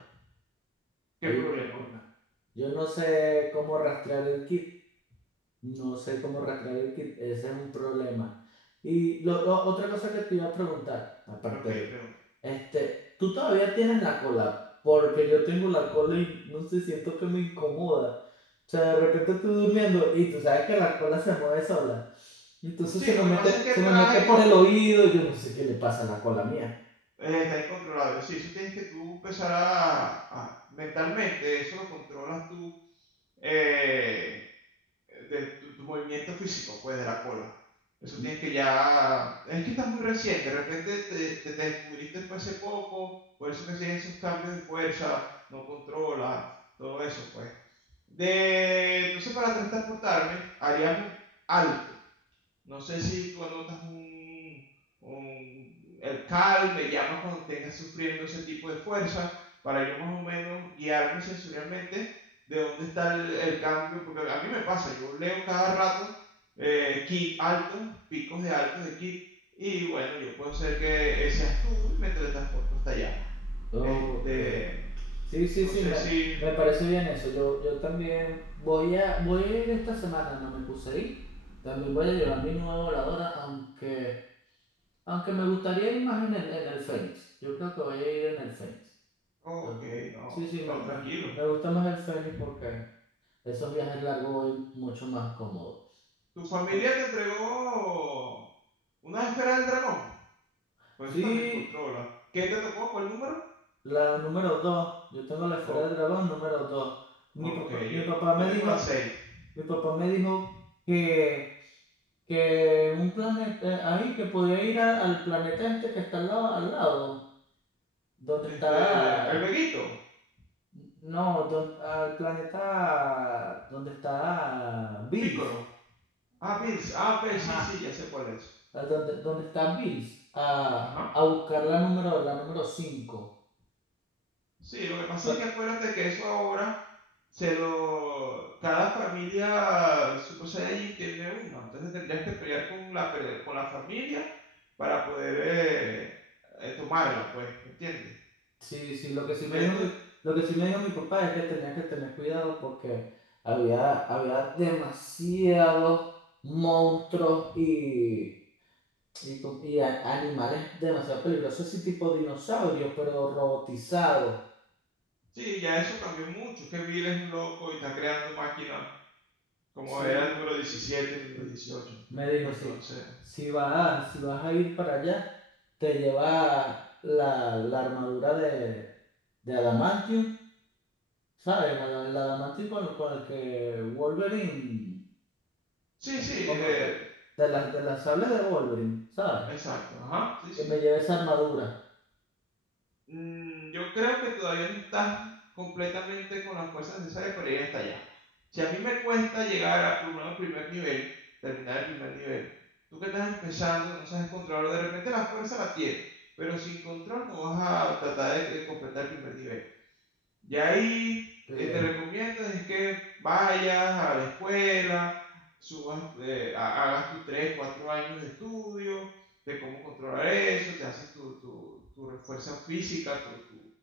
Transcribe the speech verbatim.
¿Qué Oye, problema? yo no sé cómo rastrear el kit. No sé cómo rastrear el kit. Ese es un problema. Y lo, lo- otra cosa que te iba a preguntar, Ok, aparte de, pregunta. este, tú todavía tienes la cola, porque yo tengo la cola y no sé, siento que me incomoda. O sea, de repente estoy durmiendo y tú sabes que la cola se mueve sola. Entonces se Sí, me lo que pasa es mete, que se me mete por el traje oído y yo no sé qué le pasa a la cola mía. eh, está incontrolable. Sí, eso tienes que tú empezar a, a- mentalmente, eso lo controlas tú eh, de tu, tu movimiento físico, pues, de la cola. Eso tienes que ya, es que estás muy recién, de repente te, te, te descubriste fue hace poco, por eso que tienes esos cambios de fuerza, no controlas, todo eso, pues. De, entonces, para transportarme, harías un alto. No sé si tú anotas un, un el cal, me llamas cuando tengas sufriendo ese tipo de fuerza, para yo más o menos guiarme sensorialmente de dónde está el, el cambio, porque a mí me pasa, yo leo cada rato eh, kit altos, picos de altos de kit, y bueno, yo puedo ser que seas tú y me teletransporto hasta allá. Ok. Este, Sí, sí, no sí, sé me, si, me parece bien eso. Yo, yo también voy a, voy a ir esta semana, no me puse ahí. También voy a llevar mi nueva voladora, aunque, aunque me gustaría ir más en el, en el Fénix. Yo creo que voy a ir en el Fénix. ok, Yo- Sí, no, sí, me, no, me, tranquilo. me gusta más el Fénix porque esos viajes largos voy mucho más cómodos. ¿Tu Ah, familia te entregó una esfera del dragón? Pues eso también sí, controla. ¿Qué te tocó? ¿Cuál número? la número dos. Yo tengo la esfera O- del dragón número dos. Mi ok, papá, mi yo, papá yo me tengo la dijo, seis. mi papá me dijo que que un planeta, ahí, que podía ir a- al planeta este que está al lado, al lado, donde Este, el está, Veguito. no, don- al planeta donde está Bills, Pícoro. Ah, Bills. Ah, ok, sí, ajá, sí, ya sé cuál es. a donde, donde está Bills, a, Ajá. a buscar la número, la número cinco. Sí, lo que pasa es que acuérdate que eso ahora se lo... Cada familia Super Saiyajin tiene una. Entonces tendrías que pelear con la, per- con la familia para poder eh, eh, tomarla, pues, ¿me entiendes? Sí, sí, lo que sí me dijo Esto, mi, lo que sí me dijo mi papá es que tenía que tener cuidado porque había, había demasiados monstruos y Y, con- y a- animales demasiado peligrosos, así tipo dinosaurios, pero robotizados. sí, ya eso cambió mucho. Es que Bill es un loco y está creando máquinas como era el Sí, número diecisiete, el número dieciocho. me dijo, si, Entonces, si vas, si vas a ir para allá, te lleva la, la armadura de, de Adamantium, ¿sabes? La, la Adamantium con, con el que Wolverine, sí, sí, como que, de, de las de las sables de Wolverine, ¿sabes? exacto, ajá, sí, Que sí. me lleve esa armadura. Mm, yo creo que todavía no estás completamente con la fuerza necesaria para ir hasta allá. Si a mí me cuesta llegar a por lo menos al primer nivel, terminar el primer nivel, tú que estás empezando, no sabes controlarlo, de repente la fuerza la tienes, pero sin control no vas a tratar de, de completar el primer nivel. Y ahí eh, te Sí. recomiendo es que vayas a la escuela, subas, eh, ha- hagas tus tres, cuatro años de estudio, de cómo controlar eso, te haces tu, tu, tu refuerza física, tu, tu-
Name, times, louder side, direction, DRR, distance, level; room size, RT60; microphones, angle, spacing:
voice 1, 1.2-1.8 11.5-12.1 23.0-24.4 27.2-32.7 33.4-34.4 35.1-37.5 38.0-41.3 41.6-43.1 43.4-45.2 45.5-46.4 46.8-47.5 48.1-51.1 51.5-51.9 52.7-54.6 55.0-59.3 59.6-62.0 62.5-66.1 66.6-69.1 69.6-72.4 72.7-73.1 73.8-74.9 75.6-76.4 82.2-82.5 89.4-91.4 92.3-92.4 96.4-98.4 99.0-100.1 101.0-102.0 102.3-103.4 105.6-105.8 107.4-108.0 108.5-109.1 118.5-119.9 125.2-125.6 126.4-128.4 130.8-131.0 134.6-136.7 137.3-144.2 144.8-146.1 146.5-148.1 149.5-149.9 165.3-168.8 169.8-172.0 172.4-173.1 186.0-187.0 189.5-190.7 193.1-195.3 195.6-198.0 198.5-201.0 201.4-202.5 203.0-206.0 206.4-209.6 210.4-211.2 211.5-215.1 215.6-217.0 217.3-219.0 219.5-223.6, equal, 20° right, -6 dB, 0.8 m, -31 dB
voice 2, 2.6-4.6 5.6-8.3 8.8-11.9 12.4-12.9 13.2-14.5 14.8-18.1 18.7-22.3 22.6-26.7 38.2-38.3 73.7-74.6 75.3-76.1 76.4-81.2 81.6-84.2 85.1-87.1 87.4-88.7 89.6-89.8 90.4-91.1 91.3-92.8 93.5-95.7 96.7-96.8 101.1-101.6 103.8-106.9 107.3-108.8 109.6-110.4 110.9-111.5 112.3-117.2 118.2-119.4 120.7-125.4 127.3-127.7 128.7-133.2 135.3-135.4 148.6-149.9 150.2-153.1 153.4-156.0 156.4-158.3 159.2-164.4 169.9-170.3 172.1-172.7 173.3-175.2 175.8-176.7 177.0-178.9 179.5-180.3 181.5-185.0 186.2-186.9 187.4-189.5 190.6-191.7 210.5-210.7 211.5-211.9, equal, 25° left, -6 dB, 0.6 m, -28 dB
sound 1, 70.5-83.1, equal, 70° right, 0.8 m, -34 dB
3.1 x 2.5 x 2.9 m, 0.64 s
head